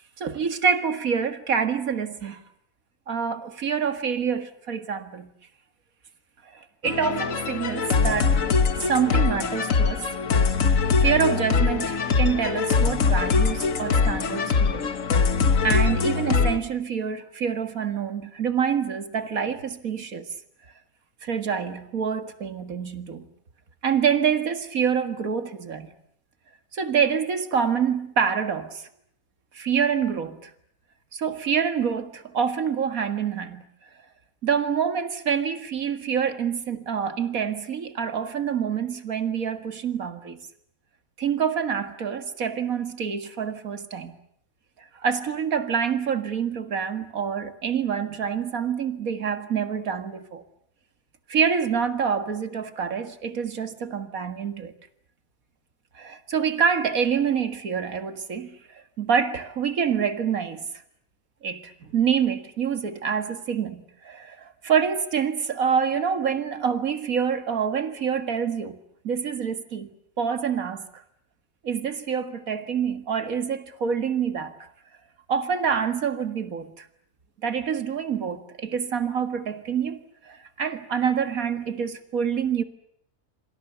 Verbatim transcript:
So each type of fear carries a lesson. Uh, fear of failure, for example, it often signals that something matters to us. Fear of judgment can tell us what values or standards we hold. And even essential fear, fear of unknown, reminds us that life is precious, fragile, worth paying attention to. And then there's this fear of growth as well. So there is this common paradox, fear and growth. So fear and growth often go hand in hand. The moments when we feel fear insen- uh, intensely are often the moments when we are pushing boundaries. Think of an actor stepping on stage for the first time, a student applying for dream program, or anyone trying something they have never done before. Fear is not the opposite of courage, it is just the companion to it. So we can't eliminate fear, I would say, but we can recognize it, name it, use it as a signal. For instance, uh, you know, when uh, we fear, uh, when fear tells you this is risky, pause and ask, is this fear protecting me or is it holding me back? Often the answer would be both. That it is doing both. It is somehow protecting you, and another hand, it is holding you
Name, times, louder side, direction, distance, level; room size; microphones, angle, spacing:
voice 1, 0.2-2.4 3.1-5.3 6.5-8.4 8.9-10.1 11.0-14.9 15.6-20.3 21.2-23.3 23.8-25.9 26.7-28.9 29.5-30.5 31.1-33.7 34.4-40.4 41.2-44.1 44.9-50.4 51.3-54.7 56.0-60.7 61.4-68.8 69.0-69.9 70.2-71.0 71.6-74.7 75.3-76.9 77.4-82.6, right 7 dB, 75° right, 2.2 m, -26 dB
sound 1, 6.8-16.6, left 5 dB, 65° left, 1.7 m, -22 dB
27.5 x 25.5 x 6.9 m
omnidirectional pair, 1.5 m